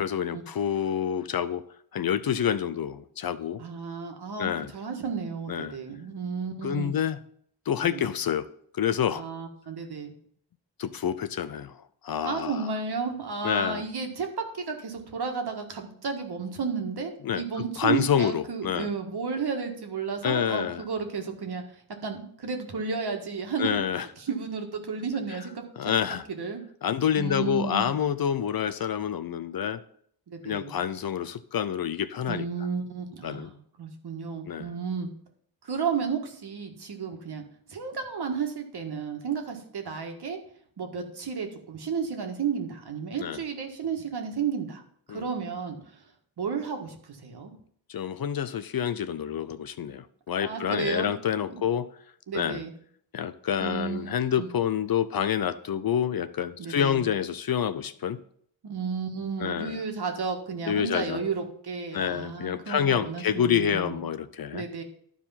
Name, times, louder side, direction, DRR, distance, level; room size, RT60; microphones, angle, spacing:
voice 1, 0.0-1.6 1.9-3.6 4.4-4.7 5.5-5.8 6.6-7.2 7.7-8.5 8.7-9.2 10.8-12.7 13.4-13.8 17.2-18.9 20.2-20.8 23.6-24.1 25.8-26.3 26.8-29.8 30.4-32.5 33.2-33.5 34.5-34.7 43.2-43.4 45.1-45.3 47.9-51.9 52.3-52.6 53.1-58.2 59.4-59.8 60.7-61.2 61.9-64.6, left 8 dB, 50° left, 14 dB, 0.6 m, -28 dB
voice 2, 3.6-6.9 7.8-8.0 9.1-10.1 12.2-21.6 22.0-25.9 26.4-26.6 27.2-27.9 30.3-30.7 32.3-35.1 35.6-37.4 37.7-40.4 40.8-44.8 45.1-46.0 46.4-47.5 50.4-51.1 51.5-51.6 52.3-52.7 53.6-54.0 54.4-54.5 56.6-57.0 58.6-64.1 64.5-64.8, right 5 dB, 60° right, 4 dB, 1.7 m, -33 dB
11.5 x 4.8 x 5.7 m, 0.63 s
cardioid pair, 85°, 45 cm